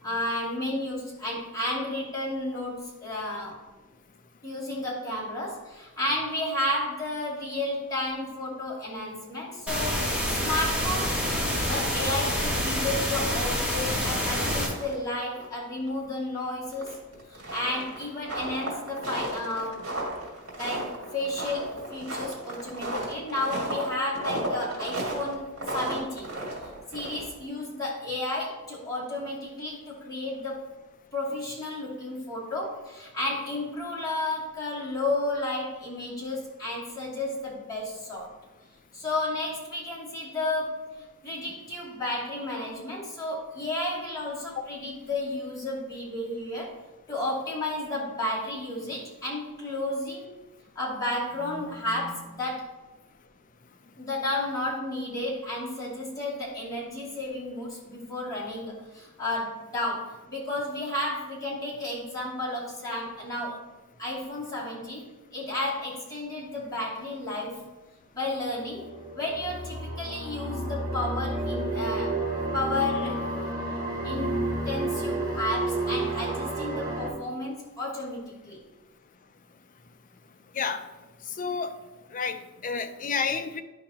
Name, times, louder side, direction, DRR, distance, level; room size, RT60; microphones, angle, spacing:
voice 1, 0.0-3.6 4.4-16.9 17.3-19.9 20.6-26.3 26.9-30.6 31.1-38.3 38.9-46.7 47.1-50.4 50.7-52.7 54.0-63.6 64.0-65.1 65.3-67.7 68.1-72.2 72.5-73.2 73.7-78.6, left 1 dB, 15° left, -7 dB, 2.5 m, -32 dB
sound 1, 9.7-14.7, equal, 5° right, 2.6 m, -27 dB
sound 2, 14.1-15.1 15.3-15.5 15.9-16.0 16.7-27.4, right 1 dB, 80° right, 2.2 m, -34 dB
sound 3, 68.4-77.1, right 2 dB, 45° right, 2.2 m, -31 dB
voice 2, 81.4-81.7 82.1-83.6, left 5 dB, 40° left, 8 dB, 0.5 m, -30 dB
10.5 x 5.5 x 2.9 m, 1.1 s
head